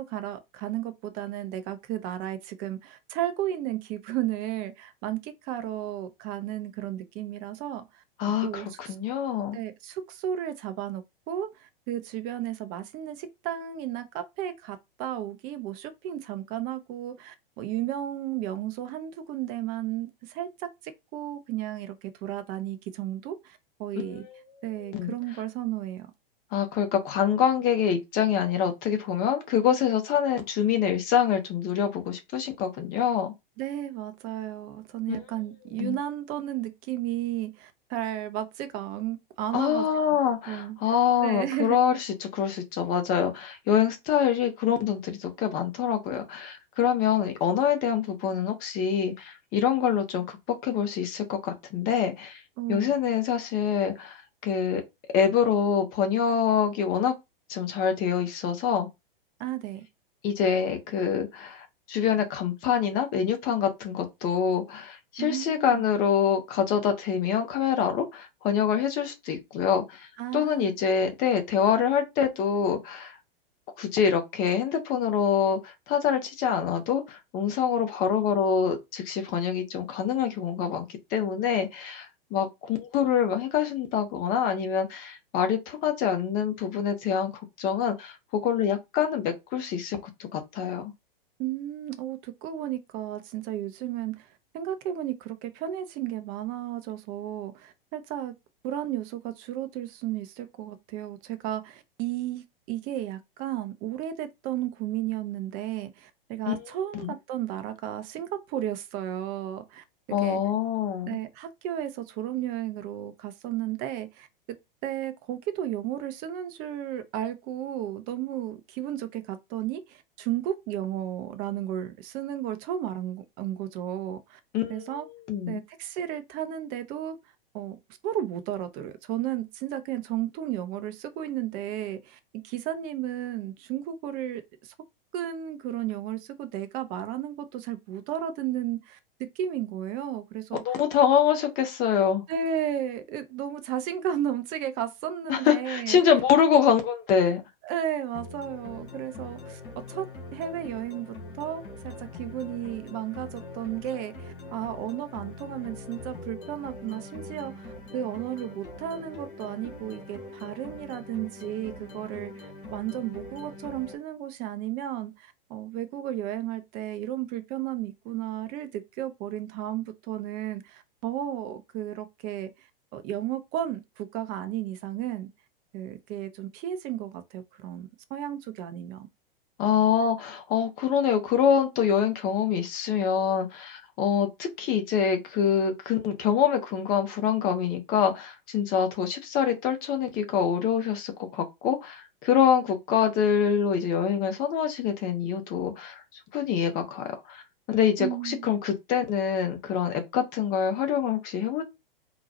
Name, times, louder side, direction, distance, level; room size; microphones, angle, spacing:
voice 1, 0.0-8.0 8.4-9.0 9.5-24.2 24.6-26.1 33.6-39.9 40.5-40.8 41.2-41.8 52.6-53.0 59.4-59.8 65.2-65.9 70.2-70.7 91.4-94.3 94.5-98.3 98.6-109.8 110.2-110.4 111.1-114.6 114.8-124.4 124.7-125.1 125.5-127.2 127.5-127.8 128.0-132.2 132.4-134.7 135.1-139.0 139.4-140.8 142.3-146.0 147.6-149.6 149.9-172.5 172.9-175.3 175.7-179.1 198.0-198.5, right 11 dB, 30° right, 0.6 m, -33 dB
voice 2, 8.2-9.6 24.0-24.4 24.9-25.1 26.5-33.3 35.1-35.2 35.8-36.0 39.5-50.4 50.6-52.4 52.7-54.2 54.4-54.8 55.1-57.1 57.5-58.9 60.2-70.1 70.3-73.2 73.8-80.9 81.1-90.9 106.5-106.6 107.0-107.1 110.1-111.2 124.5-125.0 125.3-125.6 140.5-142.2 145.3-147.4 179.6-196.0 196.3-197.4 197.7-201.6, left 8 dB, 30° left, 0.9 m, -25 dB
sound 1, 148.1-164.0, left 2 dB, 60° left, 1.5 m, -43 dB
3.9 x 2.3 x 2.8 m
figure-of-eight pair, 105°, 29 cm